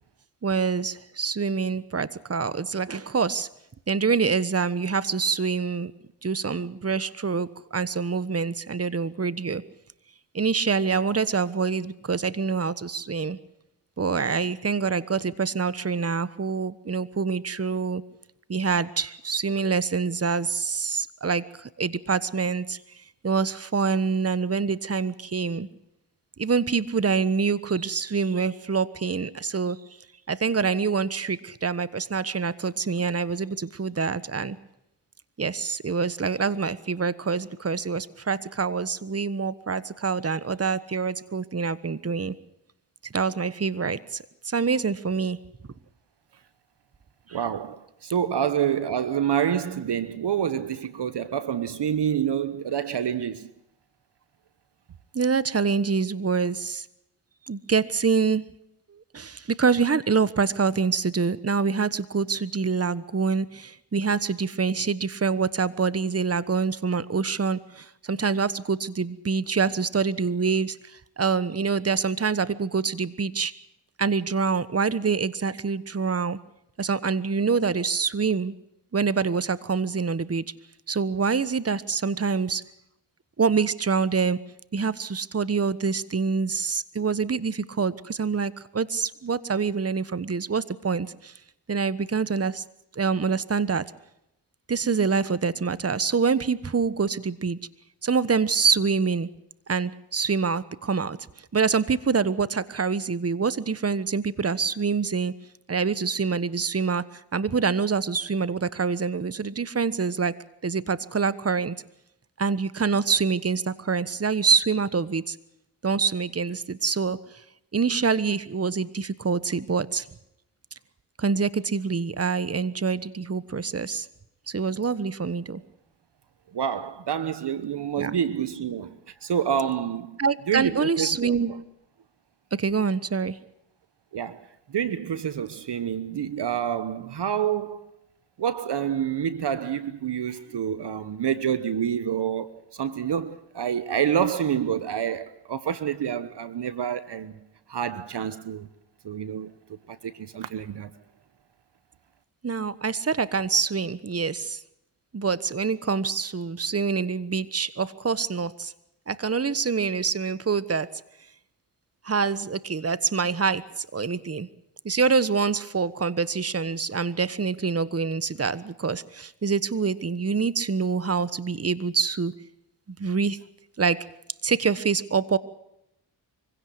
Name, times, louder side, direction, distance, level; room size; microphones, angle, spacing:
voice 1, 0.4-3.5 3.9-5.9 6.2-9.6 10.3-13.4 14.0-18.0 18.5-22.8 23.2-25.7 26.4-29.8 30.3-34.6 35.4-42.3 43.1-45.4 47.3-47.4 55.1-56.9 57.5-58.4 58.9-73.5 74.0-76.4 76.8-78.5 78.9-80.4 80.9-82.6 83.4-84.4 84.7-91.3 91.7-92.6 92.9-93.8 94.7-97.6 98.0-99.3 99.7-101.2 101.5-105.3 105.7-110.3 110.6-111.8 112.4-115.4 115.8-117.2 117.7-120.1 121.2-124.1 124.5-125.6 128.0-128.2 130.2-131.5 132.5-133.4 152.4-154.6 155.1-158.7 159.1-160.9 162.0-164.5 164.8-172.3 173.0-173.4 173.8-174.1 174.4-175.4, right 5 dB, 30° right, 1.3 m, -26 dB
voice 2, 47.3-53.5 126.5-130.2 130.5-131.6 134.1-137.9 138.4-147.3 147.7-148.7 149.0-149.5 149.9-150.9, right 9 dB, 60° right, 1.1 m, -27 dB
24.5 x 17.0 x 8.0 m
supercardioid pair, 45°, 46 cm